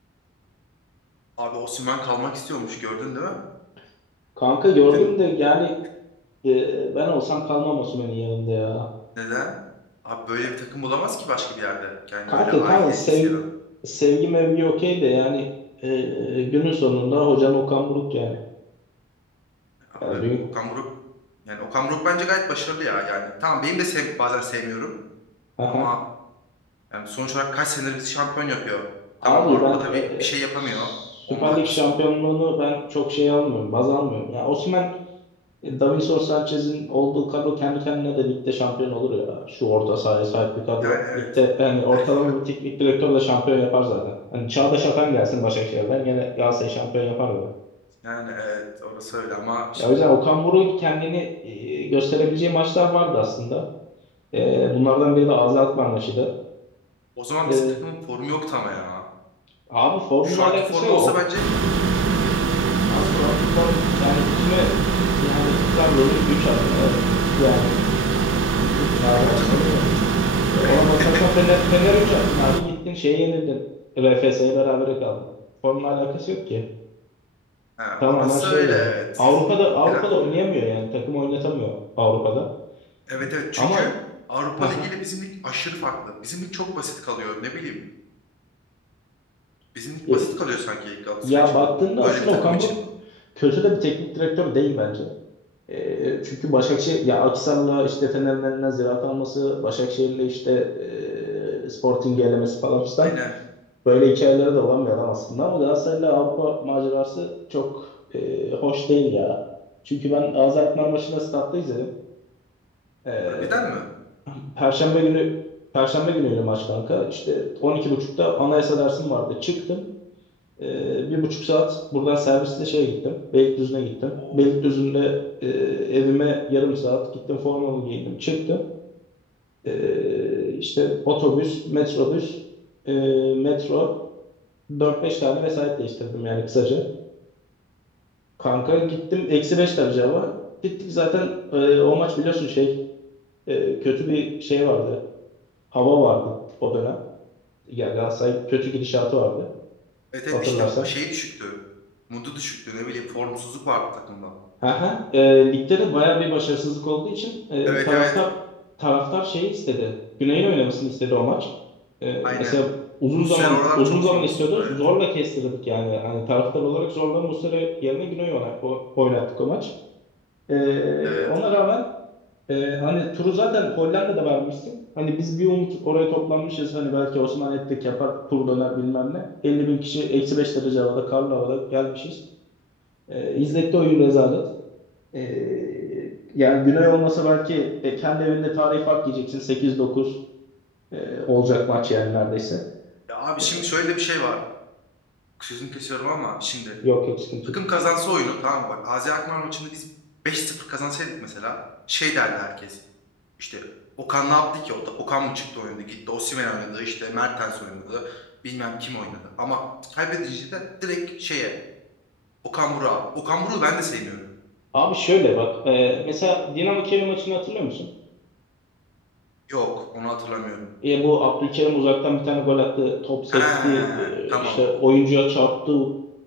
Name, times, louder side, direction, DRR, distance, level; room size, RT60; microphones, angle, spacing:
voice 1, 1.4-3.4 4.9-5.1 9.2-9.6 10.0-13.0 13.2-13.4 19.9-20.2 20.5-20.8 21.4-24.9 25.7-26.0 26.9-28.8 29.2-30.9 31.3-31.8 40.8-41.3 41.9-42.0 48.0-49.8 57.2-59.1 60.2-61.5 62.9-63.3 69.3-69.6 70.6-71.1 77.8-79.1 79.9-80.1 83.1-83.9 84.3-87.8 89.7-91.4 92.0-92.7 103.0-103.3 113.3-113.8 124.1-124.4 150.1-151.6 152.1-154.3 157.7-158.1 162.2-162.6 163.2-163.8 164.1-164.2 164.5-164.8 171.0-171.3 193.1-194.4 195.4-196.7 197.5-199.8 200.2-201.6 201.9-202.8 203.4-203.6 204.0-209.6 209.9-211.5 212.5-214.2 219.5-220.7 223.3-224.6, left 3 dB, 65° left, 3 dB, 1.2 m, -26 dB
voice 2, 4.4-5.7 6.4-8.9 12.3-13.3 13.8-15.5 15.8-18.4 20.0-20.4 25.6-25.9 29.2-30.3 30.6-34.9 35.6-47.5 49.8-53.6 54.3-56.3 57.5-57.7 59.7-61.1 62.9-64.7 65.2-67.0 67.4-67.7 68.6-70.0 70.5-73.6 74.0-75.2 75.6-76.6 78.0-78.9 79.2-82.5 83.6-83.9 84.6-84.7 90.0-90.3 91.2-92.7 93.4-95.1 95.7-103.1 103.9-109.4 109.9-111.9 113.0-113.5 114.3-115.3 115.7-119.8 120.6-125.1 125.4-127.0 127.3-128.6 129.6-132.4 132.9-133.9 134.7-136.8 138.4-140.3 140.6-142.7 143.5-145.0 145.7-146.3 146.6-147.0 147.7-149.5 150.3-150.9 154.6-158.3 158.8-159.9 160.2-161.5 162.0-162.7 163.0-169.7 170.5-171.8 172.5-182.2 183.1-184.4 185.1-190.2 190.9-192.6 196.8-197.4 214.7-217.9 220.8-225.8, left 3 dB, 40° left, -1 dB, 0.6 m, -21 dB
stationairkoffie LR, 61.3-72.6, right 4 dB, 85° right, 0.5 m, -21 dB
8.8 x 3.0 x 5.4 m, 0.84 s
head